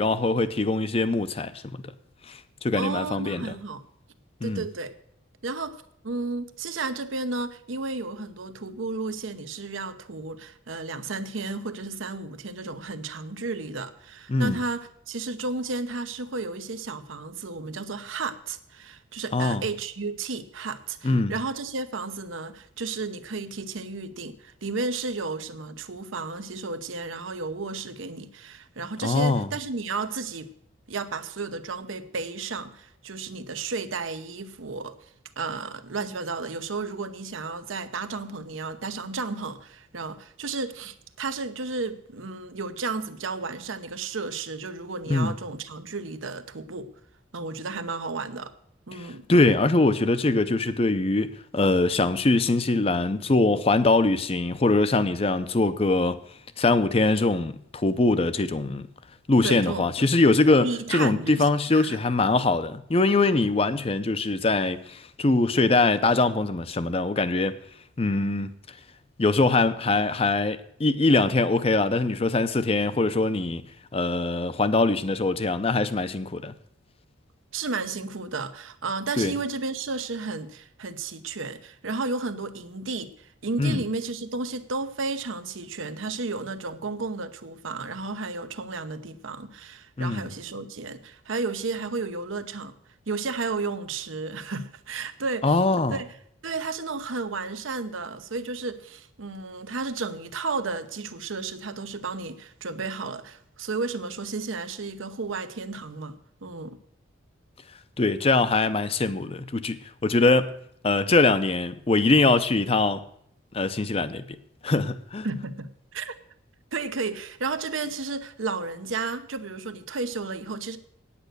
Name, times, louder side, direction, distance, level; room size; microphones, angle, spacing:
voice 1, 0.0-1.8 2.3-3.5 4.4-4.6 14.3-14.6 19.3-19.6 21.0-21.3 29.0-29.5 45.1-45.3 48.9-56.2 56.6-58.9 59.3-67.6 68.0-68.5 69.2-73.6 73.9-76.5 79.2-79.4 83.6-83.8 90.0-90.3 95.4-96.0 108.0-110.5 110.8-113.0 113.5-114.2 114.6-115.3, left 3 dB, 30° left, 0.5 m, -23 dB
voice 2, 2.8-3.8 4.4-4.9 5.4-30.5 30.9-34.9 35.4-46.9 47.3-48.5 48.9-49.2 59.4-60.1 60.6-62.0 77.5-92.7 93.1-95.6 95.9-96.1 96.4-106.2 106.4-106.8 115.2-116.1 116.7-120.8, right 3 dB, 80° right, 0.9 m, -33 dB
9.1 x 8.5 x 6.5 m
head